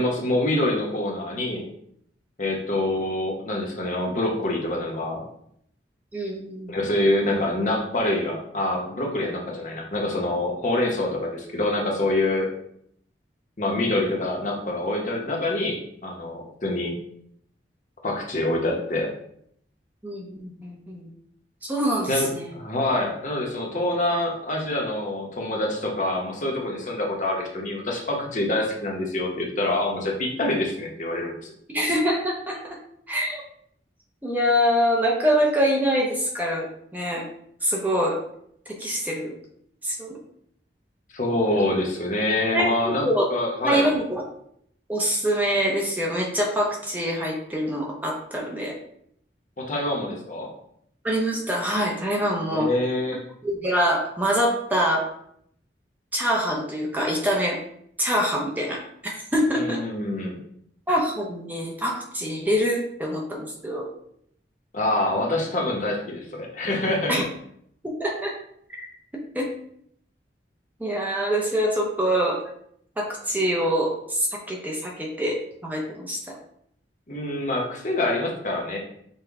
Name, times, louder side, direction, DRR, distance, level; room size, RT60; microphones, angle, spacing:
voice 1, 0.0-1.6 2.4-5.3 6.7-12.5 13.6-16.9 18.0-19.1 22.1-31.5 41.1-43.0 43.3-43.9 49.6-50.5 52.5-53.2 59.5-60.4 64.7-67.2 77.1-78.8, left 1 dB, 45° left, 0 dB, 0.8 m, -26 dB
voice 2, 6.1-6.7 20.0-21.1 21.6-22.5 31.7-32.8 33.1-33.4 34.2-37.3 37.6-38.2 38.8-39.3 39.8-40.1 42.5-43.3 43.6-44.2 44.9-48.8 51.0-52.7 53.4-55.0 56.1-57.6 58.0-59.8 60.9-63.9 67.1-67.2 67.8-68.3 68.7-68.9 69.3-69.5 70.8-72.4 73.0-76.4, equal, 10° right, -2 dB, 0.6 m, -25 dB
5.5 x 2.2 x 3.4 m, 0.69 s
head